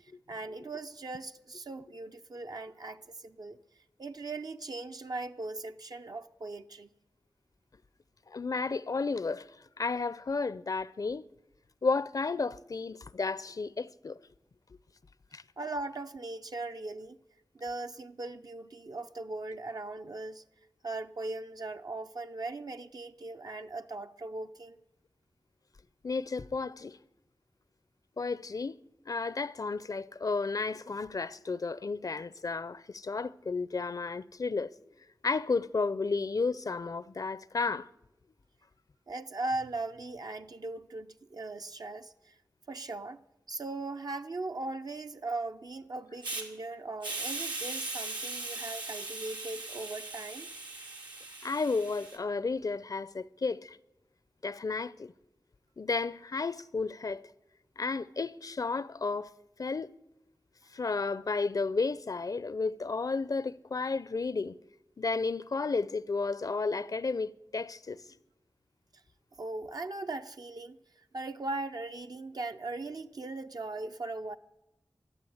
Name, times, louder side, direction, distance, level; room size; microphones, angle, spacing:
voice 1, 0.3-3.6 4.0-6.9 15.6-17.2 17.5-20.4 20.8-24.8 39.1-42.3 42.7-43.2 43.5-50.5 69.4-70.8 71.1-74.4, right 2 dB, 65° right, 0.6 m, -39 dB
voice 2, 8.3-9.5 9.8-11.3 11.8-14.2 15.3-15.4 26.0-27.0 28.2-28.8 29.1-34.7 35.2-37.9 51.4-53.8 54.4-55.1 55.8-57.2 57.8-59.3 59.6-59.9 60.7-64.5 65.0-68.0, left 4 dB, 55° left, 0.5 m, -32 dB
Hiss, 46.2-46.4 47.0-52.2, right 2 dB, 90° right, 2.2 m, -39 dB
13.0 x 12.0 x 7.9 m
wide cardioid pair, 50°, 7 cm